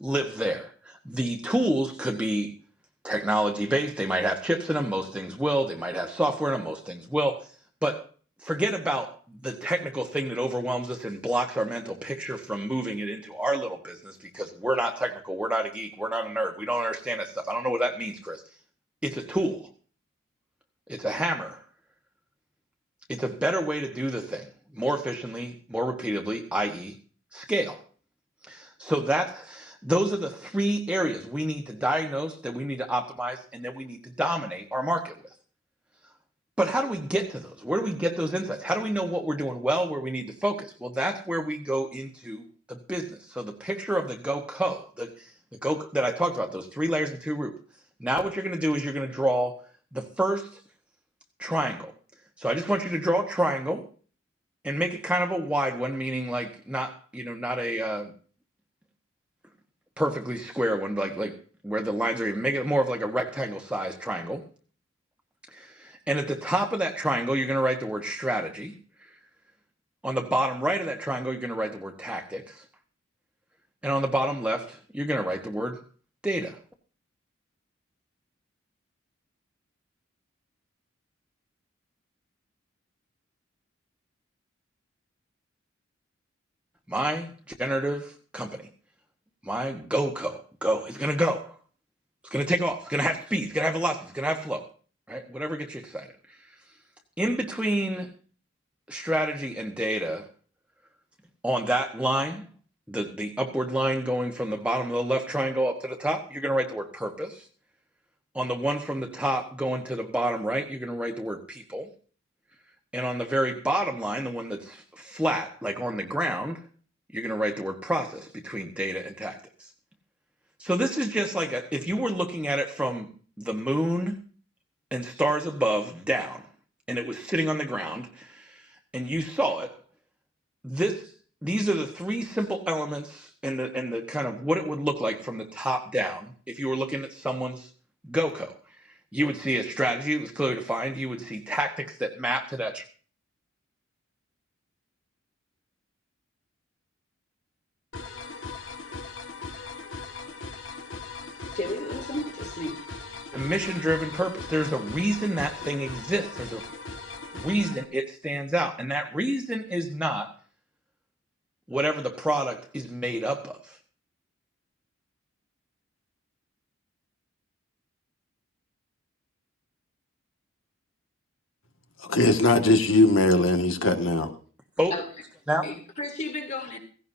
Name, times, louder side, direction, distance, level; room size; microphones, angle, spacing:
voice 1, 0.0-2.5 3.0-7.5 7.8-8.1 8.4-18.4 19.0-19.7 20.9-21.6 23.1-24.5 24.7-27.0 27.3-27.8 28.5-35.1 36.6-42.4 42.7-45.3 45.6-47.5 48.0-49.6 49.9-50.6 51.4-51.9 52.4-53.9 54.6-58.1 60.0-61.4 61.6-64.5 65.5-68.7 70.0-72.6 73.8-75.8 76.2-76.6 86.9-87.3 87.6-88.7 89.4-91.5 92.3-94.7 95.1-96.1 97.2-98.1 98.9-100.3 101.4-102.5 102.9-107.5 108.3-111.9 112.9-116.6 117.1-119.7 120.6-123.1 123.4-124.2 124.9-126.5 126.9-128.6 128.9-129.8 130.6-131.1 131.4-137.7 138.0-138.5 139.1-142.8 153.3-156.6 157.3-160.3 161.7-163.8 174.8-174.9 175.5-175.7, right 1 dB, 5° right, 1.2 m, -28 dB
sound 1, 147.9-157.8, left 4 dB, 70° left, 1.7 m, -39 dB
voice 2, 151.5-152.9 174.9-175.1 175.6-176.8, left 1 dB, 35° left, 2.6 m, -33 dB
voice 3, 172.1-174.3, left 2 dB, 90° left, 1.8 m, -20 dB
16.5 x 16.5 x 2.7 m
head